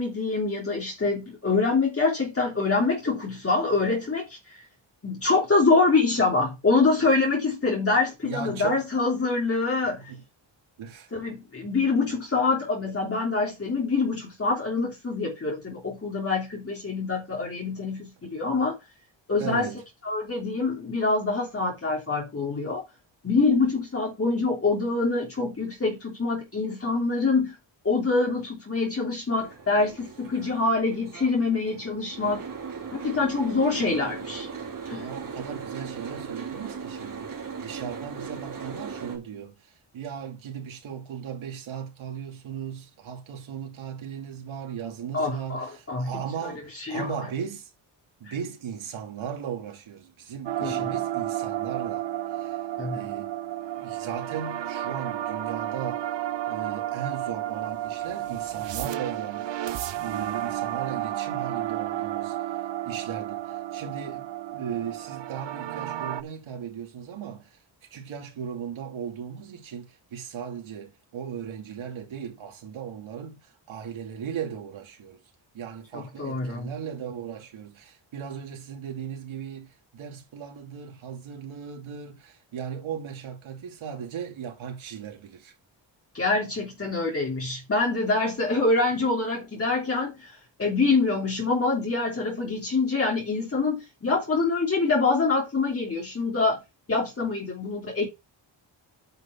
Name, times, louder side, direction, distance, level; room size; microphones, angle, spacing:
voice 1, 0.0-4.6 5.0-10.1 11.1-18.7 19.3-19.7 20.0-22.8 23.2-27.5 27.8-32.4 32.9-34.5 34.9-35.1 45.1-46.2 46.7-47.1 48.3-48.4 50.6-50.9 52.8-53.1 75.9-76.8 86.1-96.6 96.9-98.1, left 3 dB, 30° left, 3.2 m, -25 dB
voice 2, 8.2-8.8 10.0-10.2 10.8-11.1 19.4-19.8 34.9-47.7 48.2-52.7 52.9-53.4 53.8-56.1 56.5-59.8 60.0-62.4 62.8-64.3 64.5-75.2 75.5-85.5 86.8-86.9, right 8 dB, 80° right, 2.8 m, -37 dB
Boat Water vehicle, 29.4-39.2, right 6 dB, 45° right, 3.5 m, -38 dB
sound 1, 50.5-66.2, right 13 dB, 65° right, 0.9 m, -32 dB
8.9 x 6.0 x 4.5 m
cardioid pair, 110°, 47 cm